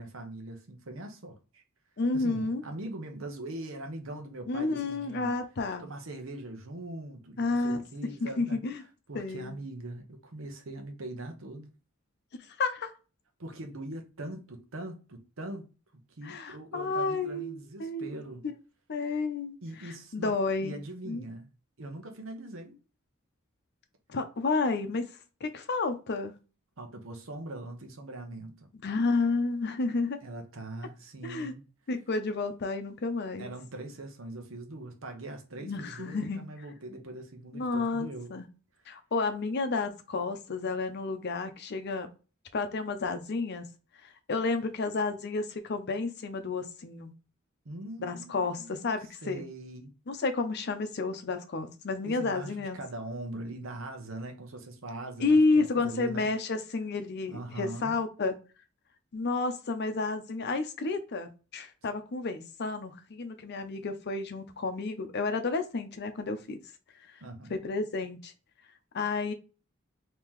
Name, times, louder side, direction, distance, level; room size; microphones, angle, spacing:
voice 1, 0.0-1.6 2.1-5.3 5.8-8.6 9.1-11.7 13.4-18.4 19.6-21.5 21.8-22.8 26.8-28.7 30.2-31.6 33.4-38.3 47.6-48.9 49.2-49.9 52.0-56.3 57.3-58.0 67.2-67.6, right 2 dB, 75° right, 0.9 m, -41 dB
voice 2, 2.0-2.6 4.5-5.8 7.4-8.8 9.1-9.6 12.5-12.9 16.2-18.1 18.4-18.5 18.9-19.6 20.1-20.8 21.1-21.2 24.1-25.1 25.4-26.3 28.8-30.2 31.2-31.5 31.9-33.5 35.6-36.5 37.5-38.4 38.9-42.1 42.5-43.7 44.0-47.1 48.0-49.4 50.1-52.8 55.2-58.4 59.1-66.6 67.1-67.2 67.5-68.3 68.9-69.3, left 3 dB, 55° left, 0.6 m, -31 dB
3.0 x 2.9 x 3.6 m
head